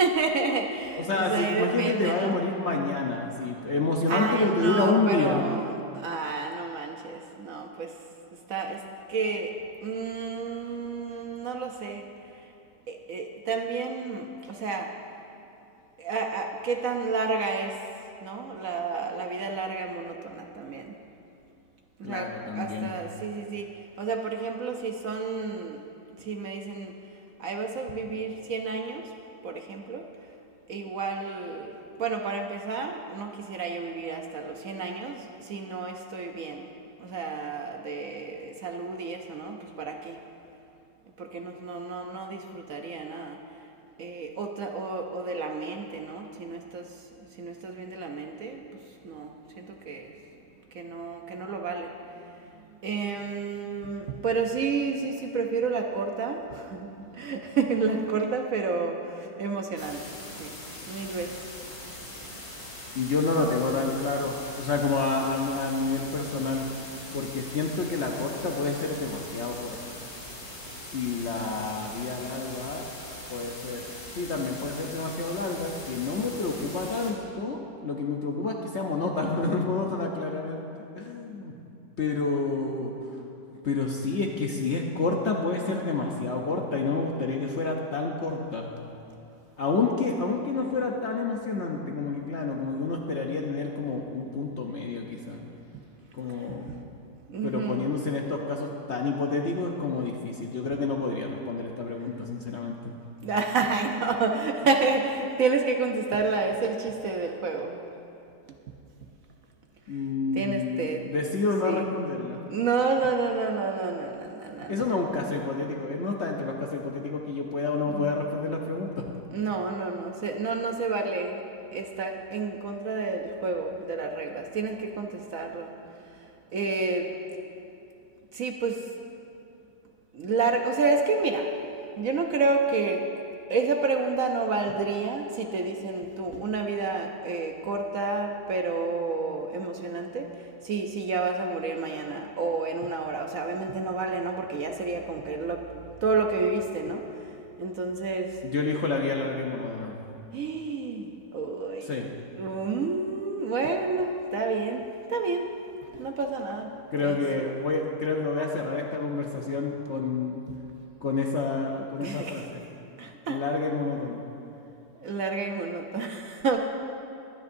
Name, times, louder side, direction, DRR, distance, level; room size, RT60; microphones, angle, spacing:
voice 1, 0.0-2.4 4.1-7.9 8.5-8.8 9.1-9.5 9.8-12.0 12.9-14.9 16.0-17.8 18.2-21.0 22.0-25.8 26.2-26.9 27.4-29.1 29.4-30.1 30.7-36.7 37.0-40.2 41.2-43.4 44.0-46.9 47.4-48.6 49.0-50.1 50.7-51.9 52.8-60.0 60.4-60.5 60.9-61.4 96.3-96.8 97.3-97.9 103.2-107.8 110.3-111.1 111.6-111.9 112.5-114.8 117.9-118.2 119.3-121.4 121.7-125.7 126.5-127.1 128.3-128.9 130.1-131.5 132.0-133.1 133.5-145.6 146.0-147.2 147.6-148.4 150.3-154.8 155.1-155.5 155.9-156.7 157.0-157.6 162.0-162.5 163.0-163.4 165.0-166.7, right 4 dB, 60° right, 4 dB, 1.0 m, -30 dB
voice 2, 1.0-5.4 22.0-22.9 62.9-66.7 67.1-70.0 70.9-72.8 73.3-73.9 74.1-80.6 81.0-81.5 82.0-83.2 83.6-88.8 89.6-95.4 96.1-96.8 97.4-102.9 109.9-112.5 114.7-119.1 148.4-150.0 151.8-152.1 156.9-160.4 161.0-162.6 163.3-164.3, left 3 dB, 55° left, 1 dB, 0.8 m, -29 dB
sound 1, 59.8-77.1, left 1 dB, 40° left, 2.7 m, -41 dB
23.0 x 9.4 x 2.6 m, 2.7 s
omnidirectional pair, 1.8 m